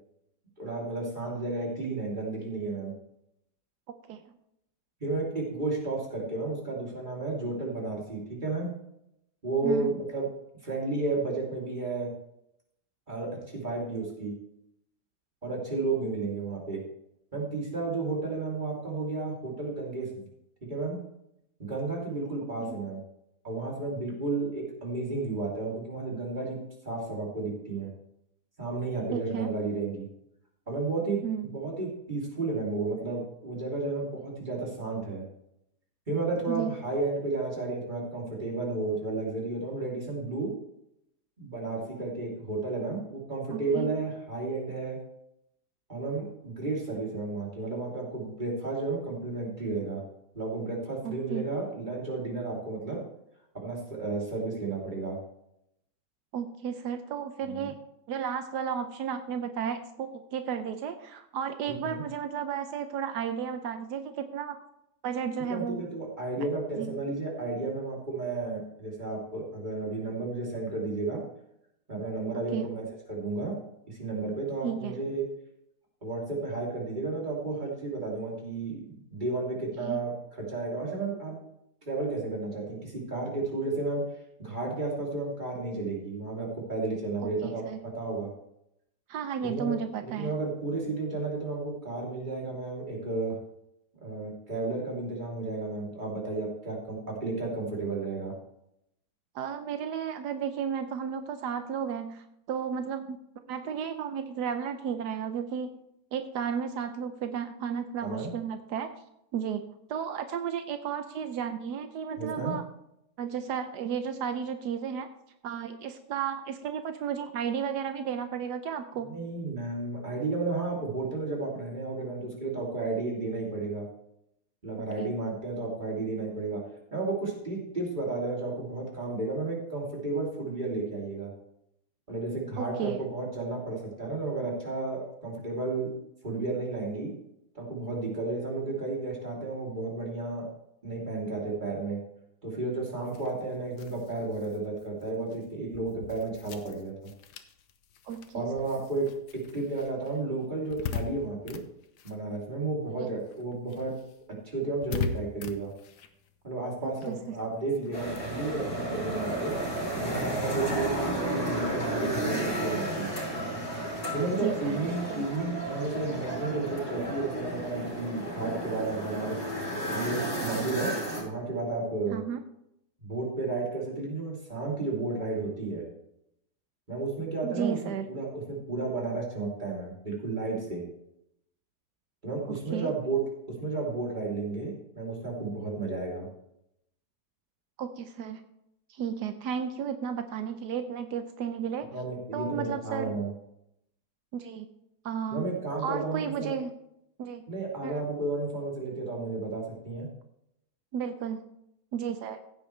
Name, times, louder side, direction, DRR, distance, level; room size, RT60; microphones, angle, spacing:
voice 1, 0.6-2.9 5.0-8.7 9.4-10.3 10.6-12.1 13.1-14.3 15.4-16.8 17.3-20.2 20.7-21.0 21.6-23.0 23.4-26.6 26.8-27.9 28.6-30.1 30.7-35.2 36.1-40.5 41.4-45.0 45.9-50.0 50.3-53.0 53.6-55.2 57.4-57.7 61.7-62.0 65.5-71.2 71.9-73.6 73.9-75.3 76.0-81.4 81.8-84.0 84.4-87.6 88.0-88.3 89.4-93.4 94.0-98.3 108.0-108.3 112.2-112.5 119.1-123.9 124.6-126.6 126.9-131.3 132.1-135.9 136.2-137.1 137.5-140.5 140.8-142.0 142.4-147.1 148.3-149.1 149.5-151.6 152.0-153.9 154.4-155.7 156.4-159.5 159.9-163.1 164.1-169.4 169.9-170.9 171.2-172.2 173.0-175.8 176.9-180.8 182.2-183.2 183.6-186.3 191.9-193.3 195.3-196.5 197.5-200.1, right 3 dB, 30° right, -3 dB, 3.2 m, -32 dB
voice 2, 29.1-29.5 31.2-31.5 36.5-36.8 43.5-43.9 51.0-51.5 56.3-57.8 58.1-64.6 65.0-65.8 66.8-67.0 72.4-72.7 74.6-75.0 79.8-80.0 87.2-87.8 89.1-90.3 99.3-103.2 103.5-105.8 106.1-108.9 109.3-112.6 113.2-115.1 115.4-119.2 125.0-125.1 132.6-133.0 148.1-148.5 152.9-153.1 156.8-157.4 164.4-165.3 172.1-172.4 177.4-178.1 182.5-182.9 187.8-188.4 188.9-191.9 192.3-193.1 194.3-194.7 195.0-195.5 195.8-196.7 197.2-197.5 197.8-198.0 200.9-201.4 201.9-202.4, right 8 dB, 85° right, 8 dB, 1.3 m, -33 dB
sound 1, 143.0-152.9 153.2-160.1, left 6 dB, 90° left, 1.4 m, -42 dB
sound 2, 157.9-171.2, right 1 dB, 45° left, 4.6 m, -32 dB
15.5 x 8.9 x 3.3 m, 0.79 s
omnidirectional pair, 1.7 m